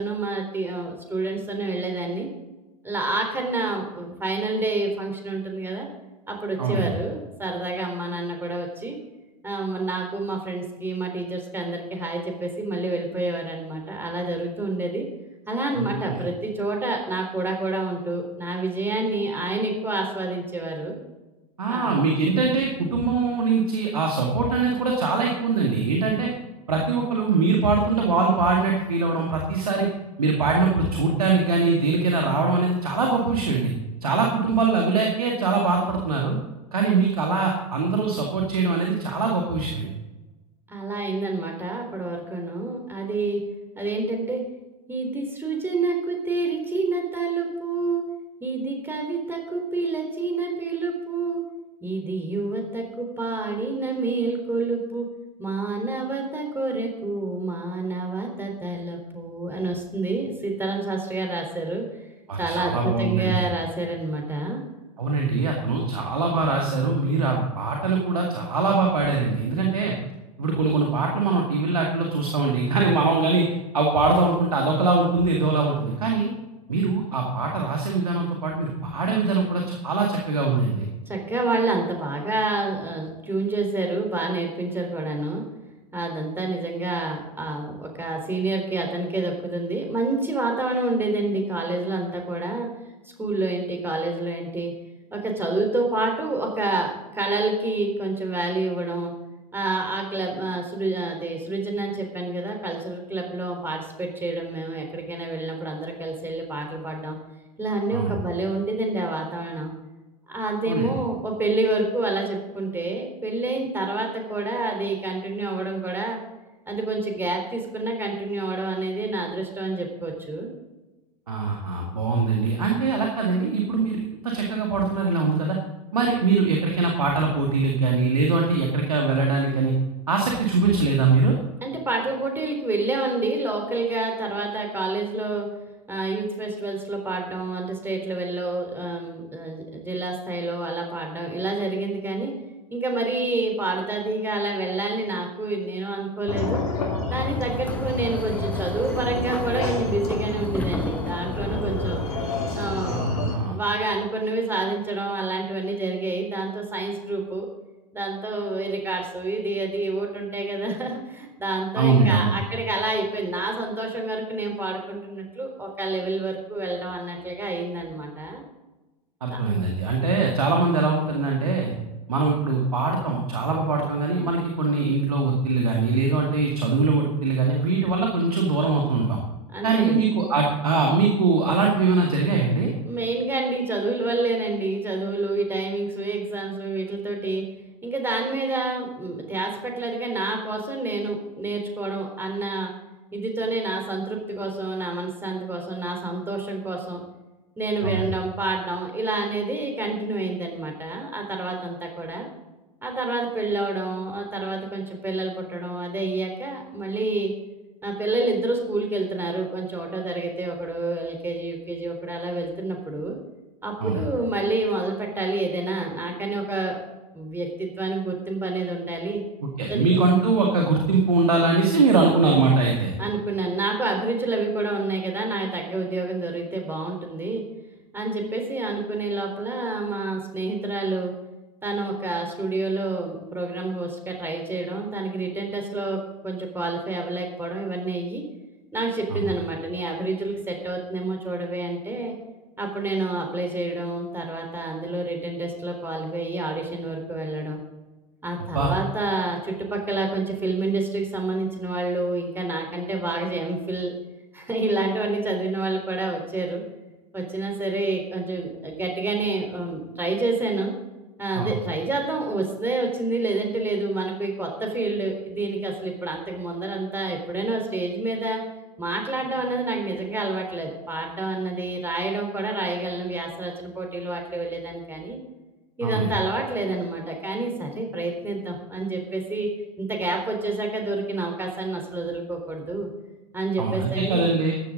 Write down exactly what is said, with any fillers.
మా టీ ఆహ్, స్టూడెంట్స్‌తోనే వెళ్ళేదాన్ని. లా ఆఖరిన ఫైనల్ డే ఫంక్షన్ ఉంటుంది గదా! అవునండి. అప్పుడొచ్చేవారు. సరదాగా అమ్మా, నాన్న కూడా వచ్చి ఆహ్, మ నాకు, మా ఫ్రెండ్స్‌కి, మా టీచర్స్‌కి అందరికి హాయ్ చెప్పేసి మళ్ళీ వెళ్ళిపోయేవారనమాట. అలా జరుగుతూ ఉండేది. అలా అనమాట ఓకే. ప్రతి చోట నా కూడా కూడా ఉంటూ, నా విజయాన్ని ఆయన ఎక్కువ ఆస్వాదించేవారు. ఆ! ఆ! మీకేంటంటే కుటుంబం నుంచి ఆ సపోర్ట్ అనేది కూడా చాలా ఎక్కువుందండి. ఏంటంటే ప్రతి ఒక్కళ్ళు మీరు పాడుతుంటే వాళ్ళు పాడినట్టు ఫీల్ అవ్వడం, ప్రతిసారి మీరు పాడినప్పుడు చూడటానికి గాని, దేనికైనా రావడం అనేది చాలా గొప్ప విషయం అండి. చాలా కుటుంబాల్లో అవి లేకే చాలా బాధపడుతున్నారు. కానీ మీకలా అందరూ సపోర్ట్ చేయడం అనేది చాలా గొప్ప విషయం అండి. అలా అయిందనమాట అప్పటి వరకును. అది అదేంటంటే, ఇది సృజనకు తెరిచిన తలుపు, ఇది కవితకు పిలచిన పిలుపు, ఇది యువతకు పాడిన మేల్కొలుపు, మానవత కొరకు మానవత తలపు అనొస్తుంది. సీతారామ శాస్త్రి గారు రాశారు. ఆ! చాలా చాలా అద్భుతంగా బావుందండి. రాశారనమాట. అవునండి. అతను చాలా బా రాశారు. మీరు ఆ పాటలు కూడా చాలా బా పాడారండి. ఎందుకంటే, ఇప్పుడు కొన్ని కొన్ని పాటలు మనం టీవీలో ఆటిల్లో చూస్తామండి. కానీ మనం గాని అవి పాడుదాం అనుకుంటే అదొకలా ఉంటుంది, ఇదోలా ఉంటుంది. కానీ మీరు ఆ పాట రాసే విధానంతో పాటు మీరు పాడే విధానం కూడా చాలా చక్కగా ఉందండి. చక్కగా వాళ్ళంత బాగా ఆహ్, ట్యూన్ చేశారు. బా నేర్పించారు కూడాను. అదంతా నిజంగా ఆహ్, ఒక సీనియర్‌కి అతనికే దక్కుతుంది. మంచి వాతావరణం ఉండేదండి కాలేజీలో అంతా కూడా. స్కూల్లో ఏంటి, కాలేజీలో ఏంటి, ఒక చదువుతో పాటు ఒక కళలకి కొంచెం వాల్యూ ఇవ్వడం. ఆహ్, ఆ క్లబ్ ఆహ్, సృ అదే సృజన అని చెప్పాను గదా! కల్చరల్ క్లబ్‌లో పార్టిసిపేట్ చేయడం మేము ఎక్కడికైనా వెళ్ళినప్పుడు అందరం కలిసి ఎళ్లి పాటలు పాడడం. ఇలా అన్నీ ఒక అవునండి. భలే ఉండేదండి ఆ వాతావరణం. అదేమో అవునండి. ఓ పెళ్లి వరకు అలా చెప్పుకుంటే, పెళ్లయిన తర్వాత కూడా అది కంటిన్యూ అవ్వడం కూడా అంటే కొంచెం గ్యాప్ తీసుకున్నా కంటిన్యూ అవ్వడం అనేది నా అదృష్టం అని చెప్పుకోవచ్చు. ఆహా! బావుందండి. అంటే అలా కాదండి. ఇప్పుడు మీరు ఇంత చక్కగా పాడుతున్నారు ఇలా ఉంది కదా! మరి మీరు ఎక్కడికైనా పాటల పోటీలకి గాని, లేదు అంటే ఎక్కడికైనా వెళ్ళడానికి గాని ఆసక్తి చూపించలేదా మీరు? అంటే పాటల పోటీలకి వెళ్ళామండి లోకల్‌గా. తర్వాత కాలేజ్‌లో ఆహ్, యూత్ ఫెస్టివల్స్‌లో పాడడం, అంటే స్టేట్ లెవెల్‌లో ఆహ్, ఆహ్, జిల్లా స్థాయిలో అలా పాడడం ఇలా జరిగింది కానీ, ఇంకా మరీ పాడుతా తీగ అలా వెళ్ళాలని నాకు నేను అనుకోలేదు. దానికి తగ్గట్టు నేను కొంచెం చదువు పరంగా కూడా కొంచెం బిజీగానే ఉండేదాన్ని. దాంట్లోనూ కొంచెం ఆహ్, బాగా అనుకున్నవి సాధించడం అలాంటివన్నీ జరిగాయి. దాంతో సైన్స్ గ్రూపు, దాంతో రికార్డ్స్ ఇది అది ఓటుంటాయి గదా! దాంతో ఇంకా అవునండి. అక్కడికి అలా అయిపోయింది. నా సంతోషం వరకు నేను పాడుకుంటున్నట్లు ఒక లెవెల్ వరకు వెళ్ళడం అన్నట్లుగా అయిందనమాట. ద అర్థమైందండి. అంటే చాలామంది ఎలా ఉంటుందంటే, మనం ఇప్పుడు పాడతాం, చాలా బా పాడతాం గానీ, మనకి కొన్ని ఇంట్లో ఒత్తిళ్ళు గాని, లేదు అంటే ఈ చదువుల ఒత్తిళ్ళు గాని, వీటి వల్ల కొంచెం దూరం అవుతూ ఉంటాం. కానీ అంతే. మీకు అట్ ఆ! మీకు అలాంటివేమైనా జరిగాయండి? మెయిన్‌గా అండి చదువుల వల్లేనండి. చదువులు, ఈ టైమింగ్స్, ఎగ్జామ్స్ వీటిలతోటి ఇంకా దాని మీద హ్మ్, ధ్యాస పెట్టలేదుగా నా కోసం నేను నేర్చుకోవడం అన్న ఇదితోనే నా సంతృప్తి కోసం, నా మనశ్శాంతి కోసం, నా సంతోషం కోసం నేను అవునండి. వినడం, పాడడం ఇలా అనేది కంటిన్యూ అయిందనమాట. ఆ తర్వాతంతా కూడా. ఆ తర్వాత పెళ్ళవ్వడం, ఆ తర్వాత కొంచెం పిల్లలు పుట్టడం అది అయ్యాక మళ్ళీ ఆ! పిల్లలిద్దరూ స్కూలుకెళ్తున్నారు. కొంచెం ఒకటో తరగతి, ఒకడు ఎల్‌కేజీ, యూకేజీ ఒకడు అలా వెళ్తున్నప్పుడు, అప్పుడు అవునండి. మళ్ళీ మొదలుపెట్టాలి ఏదైనా. నాకని ఒక వ్యక్తిత్వానికి గుర్తింపనేది ఉండాలి. ఓకే. ఏదన్ మీకంటూ ఒక గుర్తింపు ఉండాలనేసి మీరనుకున్నారన్నమాట అయితే. అనుకున్నాను. నాకు అభిరుచులవి కూడా ఉన్నాయి గదా! నాకు తగ్గ ఉద్యోగం దొరికితే బావుంటుంది అని చెప్పేసి అనుకునే లోపల మా స్నేహితురాలు తను ఒక స్టూడియోలో ప్రోగ్రామ్ హోస్ట్‌గా ట్రై చేయడం, తనకి రిటన్ టెస్ట్‌లో కొంచెం క్వాలిఫై అవ్వలేకపోవడం ఇవన్నీ అయ్యి నాకు అవును. చెప్పిందనమాట. "నీ అభిరుచులకి సెట్ అవుతుందేమో చూడవే" అంటే, అప్పుడు నేను అప్లై చేయడం, తర్వాత అందులో రిటన్ టెస్ట్‌లో క్వాలిఫై అయ్యి ఆడిషన్ వరకు వెళ్ళడం. ఆ అబ్బా! తర్వాత చుట్టుపక్కల కొంచెం ఫిల్మ్ ఇండస్ట్రీకి సంబంధించిన వాళ్ళు, ఇంకా నాకంటే బాగా ఎంఫిల్ ఇలాంటివన్నీ చదివిన వాళ్ళు కూడా వచ్చారు. వచ్చినా సరే కొంచెం గట్టిగానే హ్మ్, ట్రై చేశాను. ఆ! అదే అవును. ట్రై చేద్దాం. వస్తే వచ్చింది, లేదంటే లేదు. మనకు ఈ కొత్త ఫీల్డ్ దీనికసలు ఇప్పుడు అంతకు ముందరంతా ఎప్పుడైనా స్టేజ్ మీద మాట్లాడడం అన్నది నాకు నిజంగా అలవాట్లేదు. పాడడం అన్నది, రాయడం కూడా రాయగలను. వ్యాస రచన పోటీలు వాటిలో వెళ్ళేదాన్ని కానీ ఇదంత అవునండి. అలవాటు లేదనమాట. కానీ సరే ప్రయత్నిద్దాం అని జెప్పేసి, ఇంత గ్యాపొచ్చేసాక దొరికిన అవకాశాన్ని అసలు వదులుకోకూడదు అని అవును. అంతే జెప్పేసని కదండీ!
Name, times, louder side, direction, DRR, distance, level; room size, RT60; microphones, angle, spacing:
voice 1, 0.0-2.3 2.8-5.9 6.3-9.0 9.4-15.1 15.5-21.0 21.7-21.9 40.7-43.4 43.8-44.4 44.9-48.0 48.4-51.4 51.8-55.1 55.4-61.9 62.4-64.6 81.1-85.4 85.9-92.7 93.2-94.7 95.1-99.1 99.5-107.2 107.6-109.7 110.3-116.2 116.7-120.5 131.6-135.5 135.9-142.4 142.7-146.6 147.1-152.0 152.5-157.5 157.9-168.4 169.3-169.4 179.5-180.0 182.9-187.4 187.8-192.7 193.1-197.0 197.6-202.3 202.8-207.3 207.8-213.2 213.6-216.8 217.1-219.2 219.7-219.9 223.0-227.4 227.9-231.1 231.6-238.2 238.7-242.1 242.6-247.6 248.2-253.9 254.3-256.6 257.1-260.7 261.2-268.4 268.8-275.2 275.8-279.5 279.8-282.9 283.3-284.3, right 2 dB, 10° right, 2 dB, 3.9 m, -28 dB
voice 2, 6.6-6.9 15.8-16.2 21.6-26.3 26.7-29.9 30.2-33.7 34.0-36.4 36.7-39.9 62.3-63.4 65.0-69.9 70.4-76.3 76.7-80.9 107.9-108.2 110.7-111.0 121.3-125.6 125.9-129.7 130.1-131.3 152.8-153.6 161.8-162.4 169.2-171.7 172.1-179.2 179.6-182.7 197.8-198.1 213.8-214.0 219.4-222.9 239.1-239.3 248.5-248.7 261.4-261.6 275.8-276.1 283.6-284.5, right 4 dB, 75° right, 1 dB, 2.1 m, -22 dB
sound 1, 146.3-153.3, left 3 dB, 75° left, 3.2 m, -28 dB
sound 2, 147.2-152.4, left 2 dB, 5° left, 1.0 m, -36 dB
14.5 x 12.0 x 3.9 m, 1.1 s
figure-of-eight pair, 85°, 19 cm